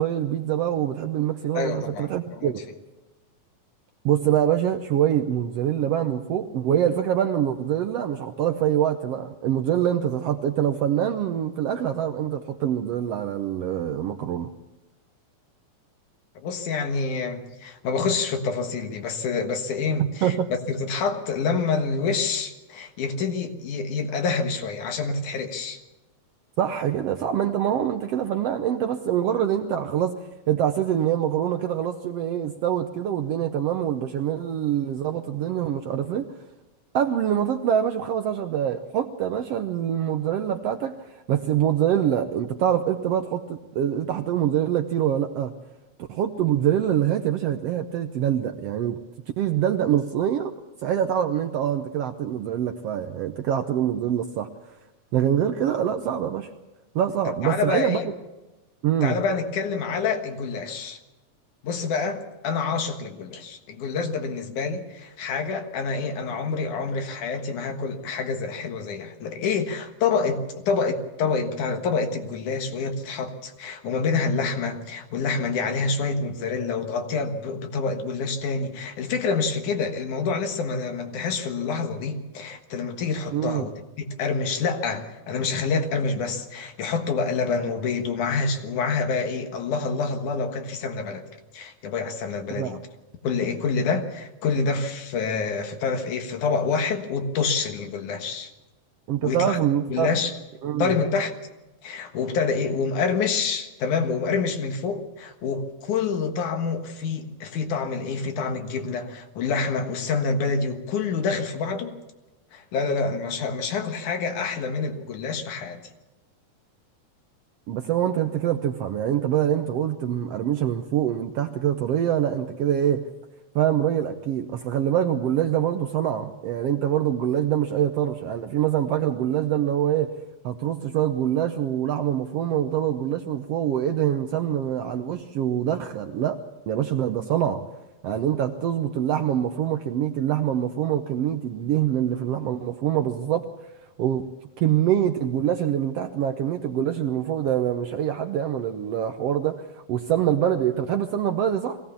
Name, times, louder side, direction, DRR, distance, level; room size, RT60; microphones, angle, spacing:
voice 1, 0.0-2.6 4.0-14.5 20.2-20.5 26.6-30.2 30.5-36.3 36.9-45.5 46.1-49.0 49.4-50.5 50.8-54.5 55.1-56.5 56.9-58.0 58.8-59.2 83.3-83.7 92.5-92.8 99.1-100.1 100.6-100.9 117.7-123.1 123.5-130.2 130.4-136.4 136.7-137.6 138.0-143.5 144.0-144.3 144.6-151.8, right 10 dB, 75° right, 7 dB, 1.5 m, -25 dB
voice 2, 1.5-2.5 16.4-25.8 57.3-58.1 59.0-61.0 61.6-83.7 84.0-91.2 91.5-92.8 93.2-98.5 99.2-99.6 99.9-100.3 100.8-101.3 101.8-112.0 112.5-115.8, left 4 dB, 75° left, 6 dB, 3.0 m, -27 dB
22.0 x 17.0 x 7.1 m, 1.1 s
omnidirectional pair, 3.6 m